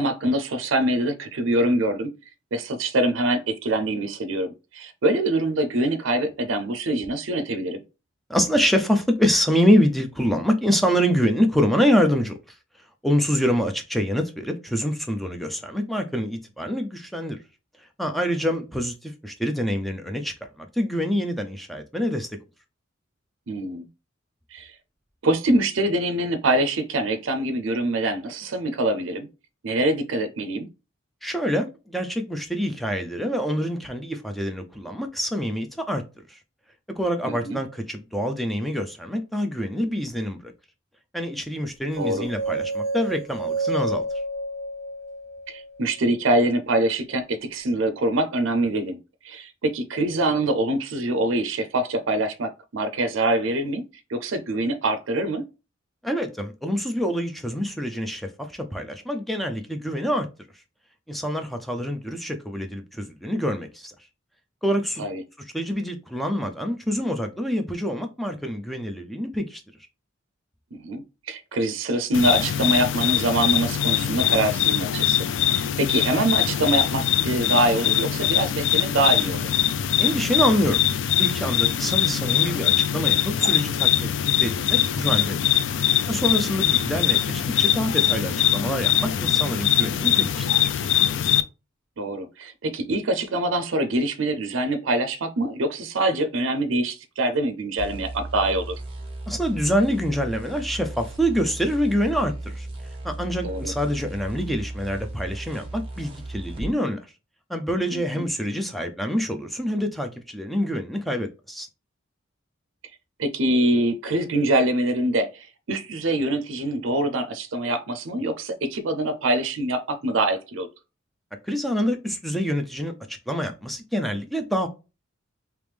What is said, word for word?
hakkında sosyal medyada kötü bir yorum gördüm ve satışlarım hemen etkilendi gibi hissediyorum. Böyle bir durumda güveni kaybetmeden bu süreci nasıl yönetebilirim? Aslında şeffaflık ve samimi bir dil kullanmak insanların güvenini korumana yardımcı olur. Olumsuz yoruma açıkça yanıt verip çözüm sunduğunu göstermek markanın itibarını güçlendirir. Ha, ayrıca pozitif müşteri deneyimlerini öne çıkarmak da güveni yeniden inşa etmene destek olur. Hmm. Pozitif müşteri deneyimlerini paylaşırken reklam gibi görünmeden nasıl samimi kalabilirim? Nelere dikkat etmeliyim? Şöyle, gerçek müşteri hikayeleri ve onların kendi ifadelerini kullanmak samimiyeti arttırır. Ek olarak Hı hı, abartıdan kaçıp doğal deneyimi göstermek daha güvenilir bir izlenim bırakır. Yani içeriği müşterinin doğru. izniyle paylaşmak da reklam algısını azaltır. Müşteri hikayelerini paylaşırken etik sınırları korumak önemli dedin. Peki kriz anında olumsuz bir olayı şeffafça paylaşmak markaya zarar verir mi yoksa güveni arttırır mı? Elbette, olumsuz bir olayı çözme sürecini şeffafça paylaşmak genellikle güveni arttırır. İnsanlar hataların dürüstçe kabul edilip çözüldüğünü görmek ister. Ek olarak su- Tabii. suçlayıcı bir dil kullanmadan çözüm odaklı ve yapıcı olmak markanın güvenilirliğini pekiştirir. Hı hı. Kriz sırasında açıklama yapmanın zamanlaması konusunda kararsızım açıkçası. Peki hemen mi açıklama yapmak e, daha iyi olur yoksa biraz beklemek daha iyi olur? Endişeni anlıyorum. İlk anda kısa ve samimi bir açıklama yapıp süreci takip etmek güven verir. Ha, sonrasında bilgiler netleştikçe daha detaylı açıklamalar yapmak insanların güvenini pekiştirir. Doğru. Peki ilk açıklamadan sonra gelişmeleri düzenli paylaşmak mı yoksa sadece önemli değişikliklerde mi güncelleme yapmak daha iyi olur? Aslında düzenli güncellemeler şeffaflığı gösterir ve güveni arttırır. Ha, ancak Doğru. sadece önemli gelişmelerde paylaşım yapmak bilgi kirliliğini önler. Ha, Hı böylece hem hı. süreci sahiplenmiş olursun hem de takipçilerinin güvenini kaybetmezsin. Peki kriz güncellemelerinde üst düzey yöneticinin doğrudan açıklama yapması mı yoksa ekip adına paylaşım yapmak mı daha etkili olur? Ha, kriz anında üst düzey yöneticinin açıklama yapması genellikle daha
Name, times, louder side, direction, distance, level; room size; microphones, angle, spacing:
voice 1, 0.0-2.1 2.5-7.8 23.5-23.9 24.5-24.7 25.2-29.3 29.6-30.7 37.2-37.6 42.0-42.3 45.5-49.0 49.2-53.8 54.1-55.4 65.0-65.2 70.7-79.5 86.8-86.9 92.0-98.8 103.4-103.7 107.9-108.2 113.2-120.7, right 1 dB, 75° right, 0.5 m, -24 dB
voice 2, 8.3-12.4 13.0-17.4 18.0-22.3 31.2-36.0 36.3-36.4 36.9-40.5 41.1-44.0 56.0-60.3 61.1-63.9 64.6-65.1 65.5-69.6 80.0-80.9 81.2-85.6 86.1-90.7 99.3-102.7 103.0-107.0 107.5-111.7 121.4-124.7, equal, ahead, 0.4 m, -26 dB
sound 1, 42.0-46.1, right 2 dB, 85° left, 1.0 m, -30 dB
sound 2, 72.1-91.4, left 10 dB, 65° left, 0.3 m, -22 dB
sound 3, 97.8-106.7, right 2 dB, 25° right, 1.1 m, -36 dB
3.4 x 3.0 x 3.2 m
head